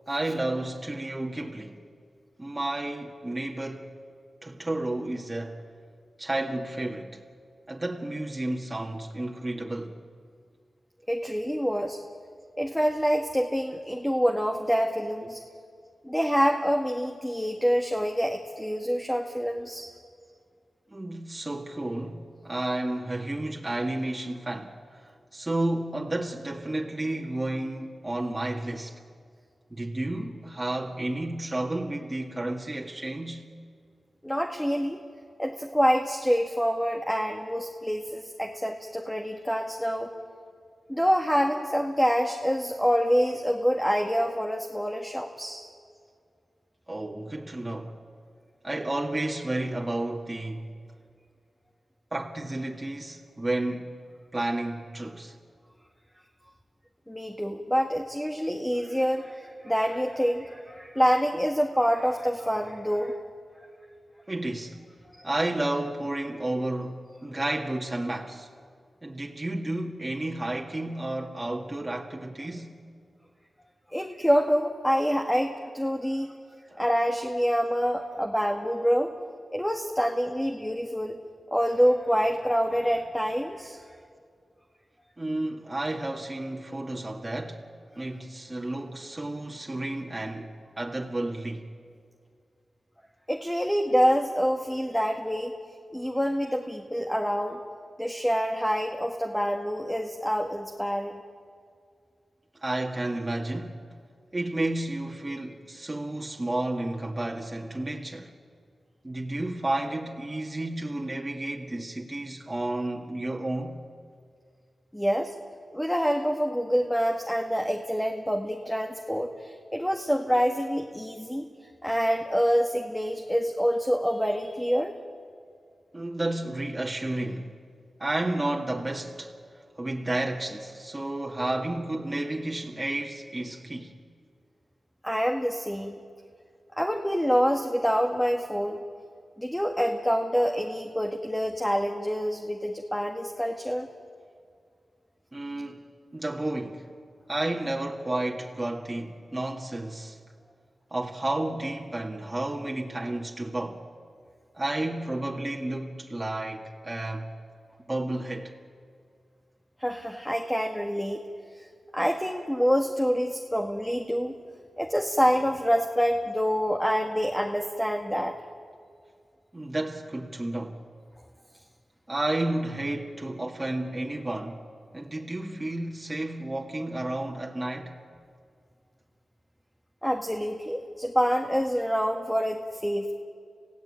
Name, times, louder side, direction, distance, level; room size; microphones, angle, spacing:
voice 1, 0.1-1.8 2.4-3.9 4.4-5.6 6.2-7.2 7.7-10.0 20.9-29.0 29.7-33.5 46.9-47.9 48.6-50.8 52.1-54.0 54.3-55.4 64.3-64.8 65.2-68.5 69.0-72.8 85.2-87.6 88.0-91.7 102.6-103.7 104.3-108.3 109.0-113.8 125.9-127.5 128.0-129.3 129.8-134.0 145.3-145.8 146.1-146.9 147.3-150.2 150.9-153.8 154.5-157.3 157.9-158.5 169.5-170.8 172.1-174.6 174.9-178.0, right 1 dB, 25° right, 2.1 m, -31 dB
voice 2, 11.1-12.0 12.6-15.4 16.0-19.9 34.2-35.0 35.4-40.1 40.9-45.7 57.1-63.2 65.1-65.3 73.9-76.3 76.8-79.1 79.5-81.2 81.5-84.0 93.3-95.5 95.9-97.6 98.0-101.2 114.9-115.3 115.7-121.5 121.8-124.9 135.0-136.0 136.8-138.8 139.4-143.9 159.8-161.2 161.6-161.7 161.9-164.4 164.8-168.4 180.0-183.2, equal, 5° left, 1.9 m, -26 dB
27.5 x 16.0 x 9.0 m
cardioid pair, 45°, 0 cm